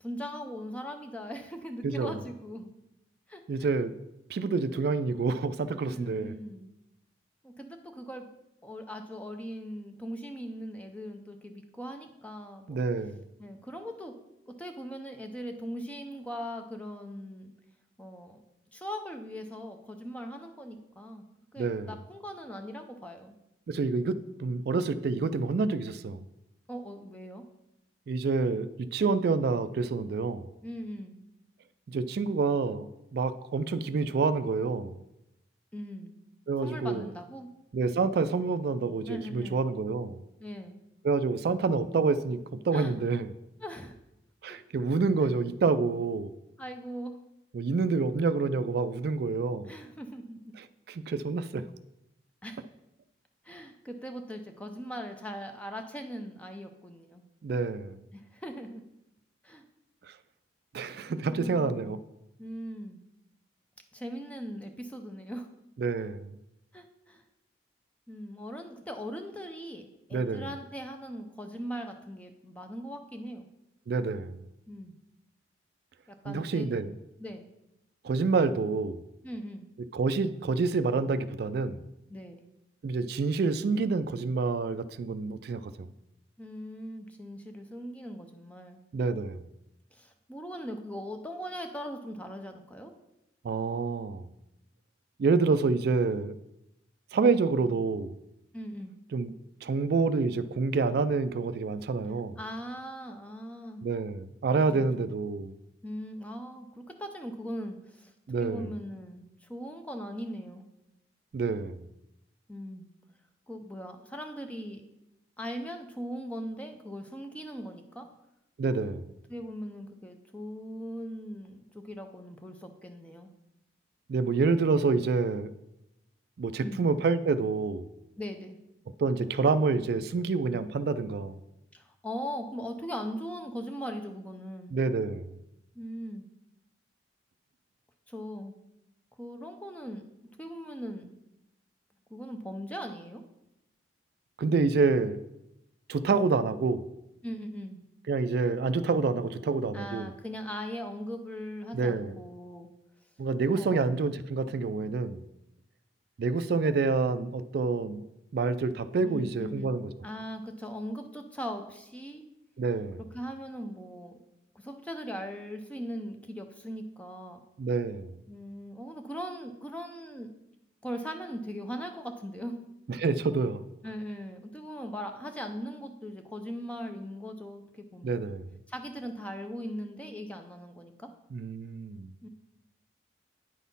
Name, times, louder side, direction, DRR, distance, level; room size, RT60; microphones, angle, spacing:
voice 1, 0.0-2.7 3.3-3.7 5.8-6.7 7.4-8.3 8.6-12.8 13.4-14.1 14.5-17.5 18.0-18.4 18.7-21.3 21.5-23.4 26.7-27.4 30.6-31.2 35.7-36.2 36.6-37.5 39.1-39.7 40.4-40.8 42.7-42.9 43.6-44.0 44.5-44.6 46.6-47.2 49.7-50.5 52.4-52.6 53.4-57.2 58.1-58.8 59.4-59.6 61.3-61.9 62.4-63.0 63.9-65.5 66.7-67.2 68.1-73.5 74.7-74.9 76.1-76.7 77.2-77.5 79.2-79.7 82.1-82.5 86.4-88.8 89.9-92.9 98.5-98.9 102.4-103.8 104.7-105.1 105.8-108.1 108.4-110.7 112.5-112.9 113.5-114.8 115.4-118.1 119.3-123.3 126.6-126.9 128.2-128.6 131.7-134.8 135.7-136.3 138.1-138.6 139.2-141.1 142.1-143.2 147.2-147.8 149.7-152.7 153.5-154.1 159.0-159.7 160.0-162.2 163.0-164.2 164.5-167.4 168.3-170.3 170.8-172.6 173.8-178.3 178.7-181.1 182.2-182.3, equal, 10° left, 5 dB, 0.6 m, -40 dB
voice 2, 1.8-2.2 3.5-3.9 4.3-6.3 12.7-13.2 21.6-21.9 23.7-26.3 28.1-30.5 31.9-35.0 36.5-37.1 37.7-40.2 41.0-43.3 44.4-46.3 47.5-49.7 50.6-51.6 57.4-58.0 60.7-62.0 65.8-66.3 70.1-70.5 73.9-74.5 76.2-76.9 78.0-79.0 79.9-81.8 82.8-85.9 88.9-89.5 93.4-94.3 95.2-96.4 97.1-98.1 99.1-99.3 99.6-102.4 103.8-105.5 108.3-108.7 111.3-111.9 118.6-119.1 124.1-125.5 126.4-127.9 129.0-131.4 134.7-135.4 144.4-145.2 145.9-146.8 148.1-150.1 151.7-152.2 153.2-155.2 156.2-158.0 158.3-159.9 162.6-163.0 167.6-168.2 173.0-173.6 178.0-178.5 181.3-182.1, right 4 dB, 60° right, 12 dB, 0.3 m, -28 dB
9.1 x 4.1 x 5.4 m, 0.88 s
head